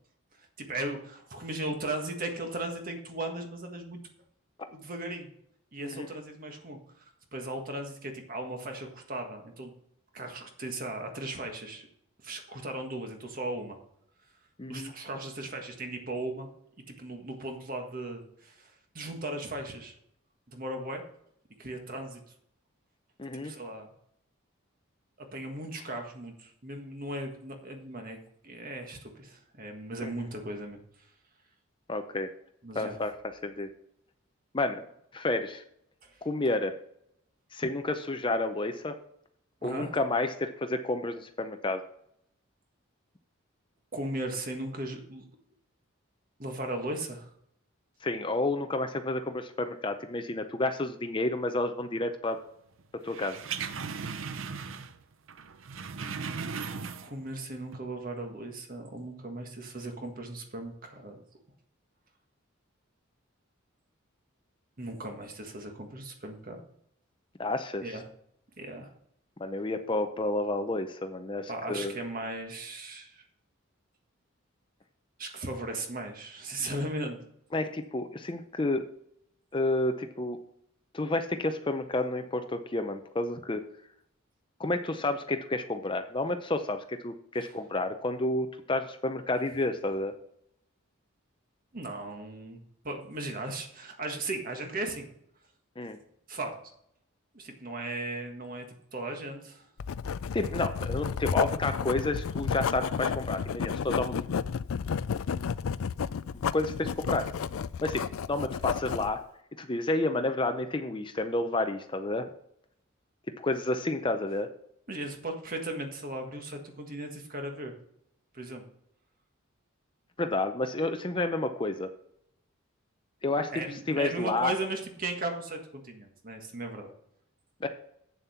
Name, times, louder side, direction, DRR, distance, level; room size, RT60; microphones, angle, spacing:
voice 1, 0.6-4.0 4.7-5.3 5.7-9.7 10.1-11.9 12.2-13.8 14.7-16.5 16.9-20.0 20.5-21.0 21.6-22.2 23.4-23.9 25.2-28.2 28.4-30.8 32.6-33.0 36.0-36.2 39.6-39.9 43.9-45.2 46.4-47.3 57.0-61.2 64.8-66.6 67.8-68.0 68.6-68.9 71.5-73.2 75.2-77.2 91.7-92.6 92.8-95.1 96.3-96.5 97.3-98.7 98.9-99.7 114.9-117.7 118.3-118.6 123.5-126.9, right 2 dB, 45° right, 4 dB, 1.6 m, -37 dB
voice 2, 14.6-14.9 23.2-23.5 30.0-30.1 31.9-32.3 32.7-33.1 33.4-33.7 34.5-34.9 35.1-35.6 36.2-36.7 37.5-39.0 39.6-41.8 48.0-52.4 53.0-53.4 67.4-68.0 69.4-71.9 77.5-78.9 79.5-80.4 80.9-83.6 84.6-90.1 95.8-96.0 100.3-104.3 106.5-107.3 107.8-108.0 108.3-109.2 109.6-112.3 113.4-114.5 120.2-121.9 123.2-123.6 123.9-124.5 127.6-127.7, left 2 dB, 25° left, 8 dB, 0.6 m, -30 dB
sound 1, 53.1-55.0 55.3-57.3 57.6-57.8, right 5 dB, 70° right, 0.6 m, -37 dB
Writing, 99.8-109.1, left 6 dB, 85° left, 0.4 m, -32 dB
8.6 x 7.3 x 5.7 m, 0.72 s
head